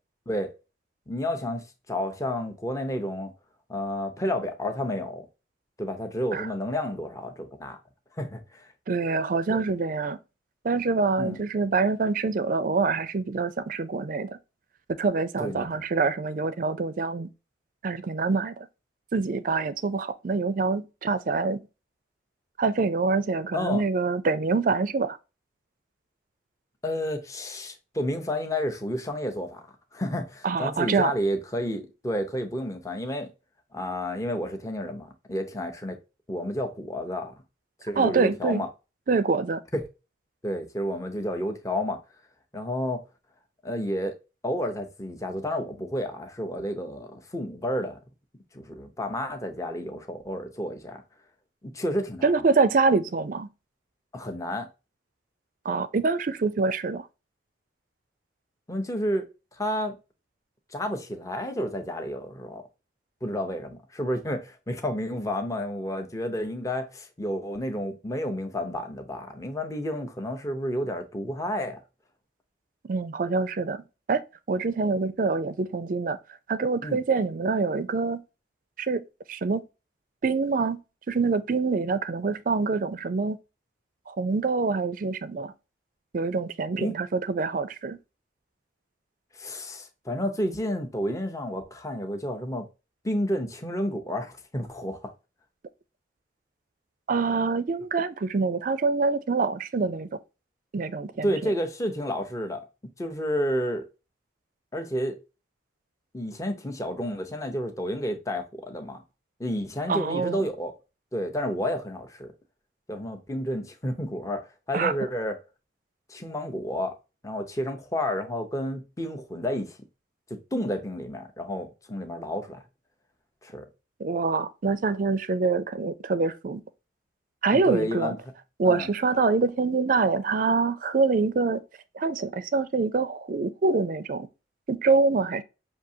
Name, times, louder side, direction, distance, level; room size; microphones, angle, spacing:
voice 1, 1.1-3.3 3.7-5.3 5.8-7.8 8.2-8.7 9.5-9.6 11.2-11.4 15.4-15.7 23.5-23.8 26.8-29.6 29.9-33.3 33.7-36.0 36.3-37.3 37.8-38.7 39.7-39.8 40.4-42.0 42.5-43.0 43.6-48.0 48.5-51.0 51.6-52.5 54.1-54.7 58.7-59.3 59.5-60.0 60.7-62.6 63.2-71.8 76.8-77.0 86.8-86.9 89.3-92.7 93.0-95.1 101.2-102.6 103.0-103.9 104.7-105.2 106.1-109.0 109.4-110.7 111.1-112.3 112.9-115.4 116.1-116.9 117.2-119.8 120.3-122.6 123.4-123.7 127.5-128.2 128.6-128.9, equal, 15° left, 0.6 m, -30 dB
voice 2, 8.9-10.2 10.6-14.4 14.9-17.3 17.8-18.7 19.1-21.7 22.6-25.2 30.4-31.1 38.0-38.6 39.1-39.6 52.2-53.5 55.6-57.1 72.8-73.8 74.1-74.2 74.5-76.2 76.5-78.2 78.8-79.0 79.3-79.6 80.2-80.8 81.1-83.4 84.1-85.5 86.1-88.0 97.1-100.1 100.7-101.5 109.9-110.5 114.7-114.9 124.0-126.6 127.4-128.1 128.6-131.6 131.9-134.3 134.7-135.4, right 4 dB, 45° right, 0.4 m, -25 dB
6.0 x 2.7 x 2.7 m
head